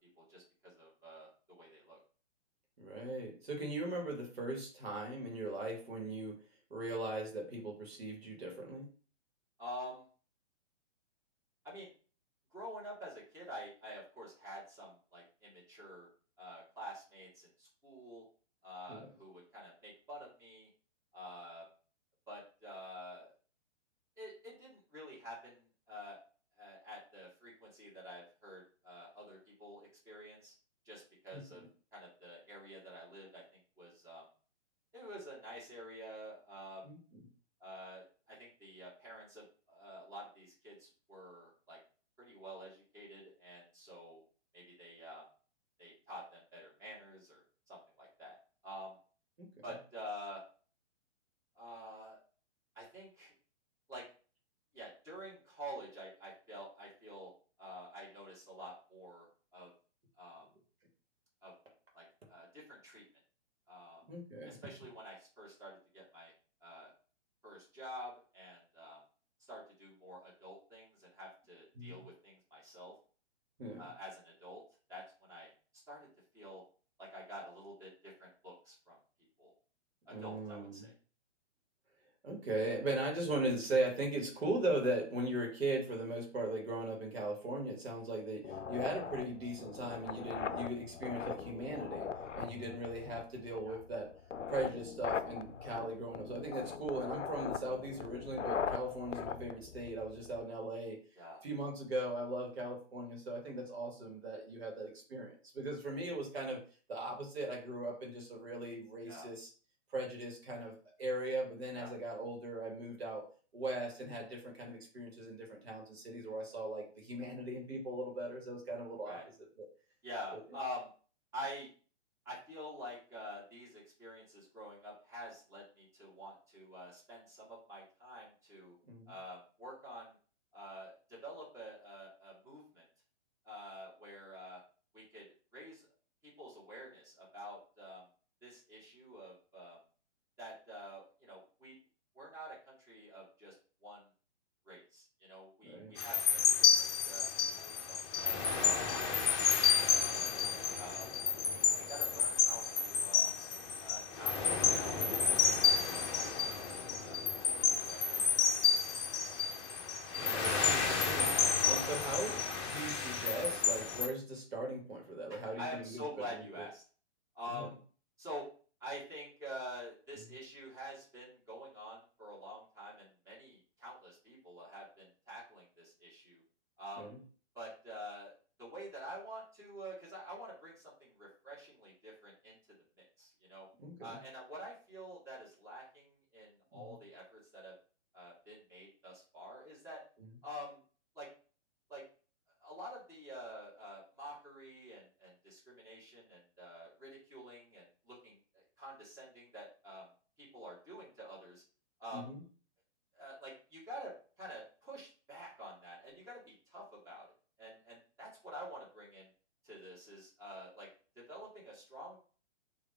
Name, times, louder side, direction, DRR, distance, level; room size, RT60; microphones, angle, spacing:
voice 1, 0.2-2.0 9.6-10.0 11.6-11.9 12.5-16.1 16.4-18.2 18.6-20.7 21.1-21.7 22.3-23.3 24.2-26.2 26.6-30.5 30.8-31.6 31.9-34.3 34.9-36.9 37.6-41.8 42.2-44.2 44.5-45.2 45.8-48.4 48.6-49.0 49.6-50.4 51.5-52.2 52.7-53.3 53.9-54.0 54.7-57.3 57.6-59.3 59.5-59.7 60.2-60.4 61.4-61.5 61.9-63.0 63.7-64.0 64.4-66.3 66.6-66.9 67.4-69.0 69.4-72.9 73.8-74.6 74.9-76.1 76.3-76.6 77.0-79.0 79.4-79.5 80.0-80.9 93.7-93.8 101.2-101.4 109.0-109.3 111.7-111.9 119.0-119.2 120.0-120.9 121.3-121.7 122.2-128.7 129.1-130.1 130.5-132.8 133.4-134.6 134.9-135.2 135.5-135.9 136.4-138.0 138.4-139.8 140.4-141.8 142.1-144.0 144.6-150.2 150.7-151.1 151.5-153.3 153.8-155.9 156.9-158.2 158.7-158.8 165.3-166.8 167.3-167.8 168.2-168.5 168.8-176.4 176.8-177.1 177.5-182.6 183.0-183.7 184.0-187.7 188.1-190.0 190.4-190.8 191.1-191.3 191.9-192.0 192.6-200.1 200.4-201.6 202.0-202.3 203.1-207.3 207.6-209.3 209.6-210.9 211.1-212.2, equal, 10° right, -6 dB, 1.6 m, -49 dB
voice 2, 2.8-6.4 6.7-8.9 18.9-19.1 31.3-31.6 36.8-37.2 49.4-49.5 64.1-64.6 71.8-72.0 73.6-73.8 80.1-80.9 82.2-92.1 92.4-94.1 94.5-101.0 101.4-106.6 106.9-109.5 109.9-110.7 111.0-113.2 113.5-119.2 119.6-119.7 128.8-129.1 145.6-145.9 160.1-161.3 161.6-166.0 167.5-167.7 177.0-177.2 183.8-184.2 186.7-187.0 190.2-190.3 202.1-202.4, right 1 dB, 60° right, 0 dB, 1.5 m, -39 dB
sound 1, 88.4-100.4, left 7 dB, 85° left, 0.5 m, -41 dB
sound 2, 146.0-164.1, left 6 dB, 25° left, 0.8 m, -31 dB
5.0 x 2.7 x 3.2 m, 0.40 s
figure-of-eight pair, 125°, 35 cm